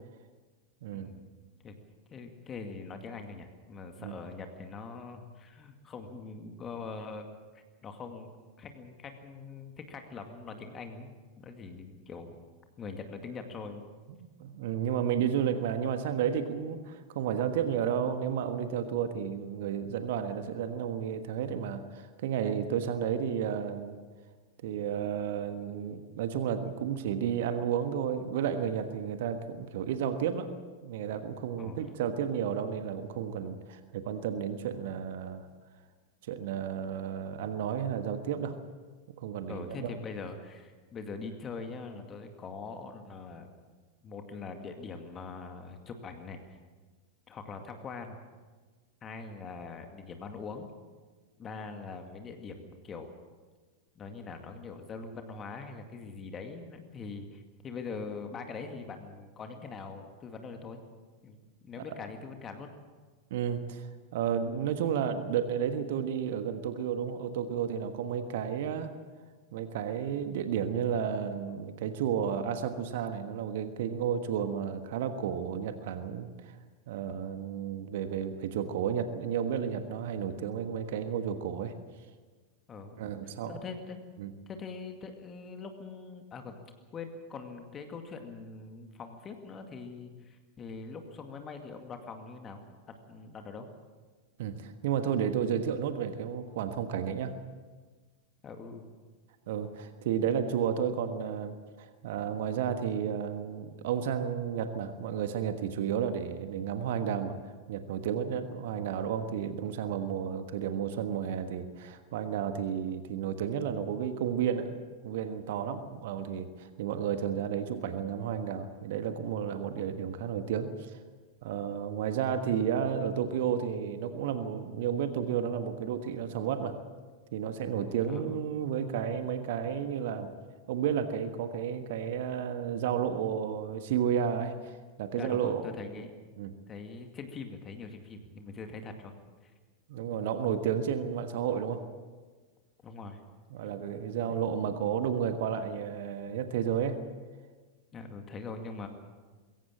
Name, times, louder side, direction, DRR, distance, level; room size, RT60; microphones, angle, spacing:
voice 1, 0.9-1.3 1.6-1.8 2.1-7.3 7.8-8.3 8.6-12.4 12.8-13.9 31.6-31.9 39.5-43.5 44.0-46.6 47.3-48.2 49.0-50.7 51.4-53.1 54.0-60.8 61.2-61.4 61.6-62.7 82.7-84.0 84.5-86.5 86.9-92.6 93.1-93.7 98.4-98.9 128.0-128.4 135.1-136.1 136.7-139.1 139.4-139.5 142.8-143.2 144.3-144.4 147.9-148.9, left 4 dB, 25° left, 5 dB, 2.2 m, -43 dB
voice 2, 14.2-24.0 24.6-30.6 30.8-35.5 36.3-38.5 39.2-39.9 63.3-69.0 69.5-76.5 76.9-81.7 83.0-83.5 84.2-84.3 94.4-97.4 99.5-107.4 107.7-114.8 115.0-121.0 121.4-126.8 127.3-130.3 130.7-135.6 135.9-136.0 136.4-136.5 139.9-141.8 143.5-147.0, right 8 dB, 55° right, 9 dB, 1.4 m, -32 dB
22.0 x 17.5 x 7.4 m, 1.4 s
figure-of-eight pair, 90°, 0 cm